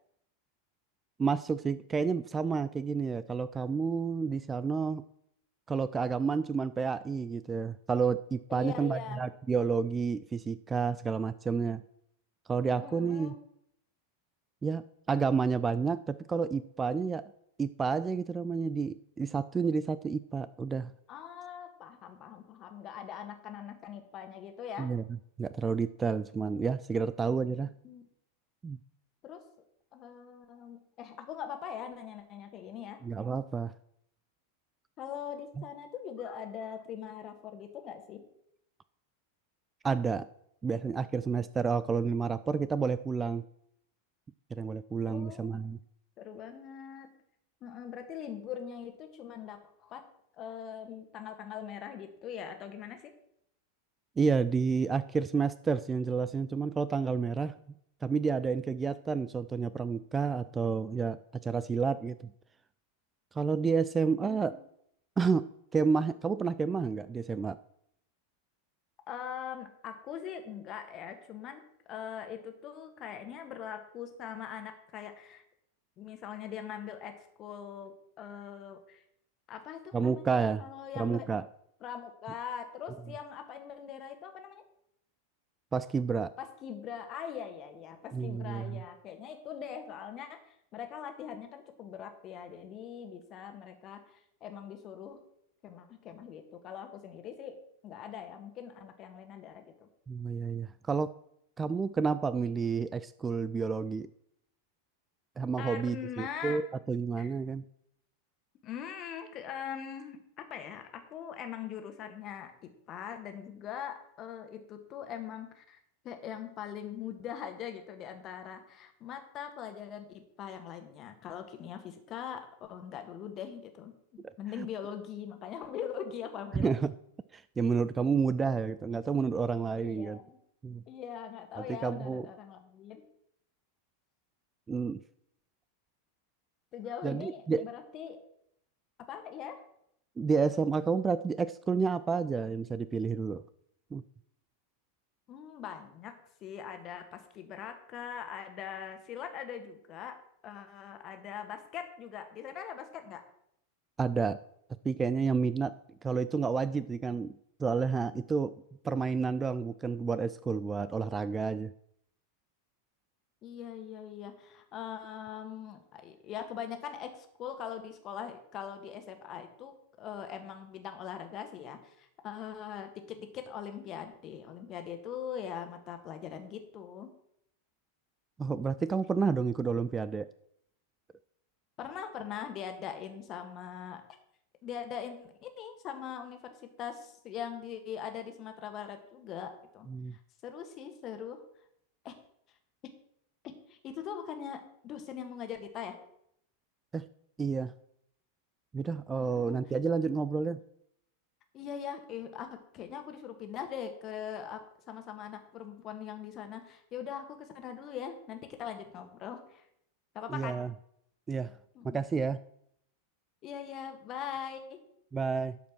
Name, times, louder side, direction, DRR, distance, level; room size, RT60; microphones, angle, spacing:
voice 1, 1.2-5.0 5.7-11.8 12.5-13.3 14.6-17.3 17.6-20.9 24.8-25.0 25.4-27.7 28.6-28.8 33.0-33.7 39.8-40.3 40.6-43.4 44.5-45.8 54.2-57.5 58.0-62.3 63.4-64.6 65.2-65.5 65.7-67.6 79.9-80.6 81.0-81.4 85.7-86.3 88.1-88.8 100.1-101.1 101.6-104.1 105.4-107.6 124.2-124.3 126.5-126.9 127.3-130.2 130.6-130.8 131.8-132.3 134.7-135.0 137.0-137.7 140.2-143.4 143.9-144.0 154.0-154.4 154.8-155.8 156.0-158.5 158.8-161.7 178.4-180.3 189.9-190.1 196.9-197.1 197.4-197.7 198.7-200.6 210.3-210.7 211.3-211.5 211.8-212.4 215.1-215.6, right 5 dB, 15° right, 15 dB, 0.3 m, -30 dB
voice 2, 8.5-9.2 12.6-13.4 21.1-24.9 27.8-28.0 29.2-29.4 29.9-33.0 35.0-38.2 45.1-45.6 46.2-47.1 47.6-50.0 50.4-53.1 64.2-64.6 69.1-71.6 71.9-75.4 76.0-77.1 77.4-79.0 79.5-81.3 81.8-84.6 86.4-95.2 95.6-97.5 97.8-99.9 105.6-106.6 107.2-107.3 108.6-126.7 129.7-130.4 130.9-133.0 136.7-138.2 139.1-139.6 145.3-146.1 146.4-150.2 150.4-153.2 163.4-169.7 170.0-177.1 181.8-184.0 184.6-191.4 192.0-192.1 193.4-196.0 199.1-199.6 201.5-204.6 204.9-209.7 210.1-210.5 211.7-212.0 213.4-214.8, left 8 dB, 35° left, 6 dB, 1.5 m, -42 dB
11.5 x 5.1 x 6.1 m, 0.72 s
figure-of-eight pair, 90°, 0 cm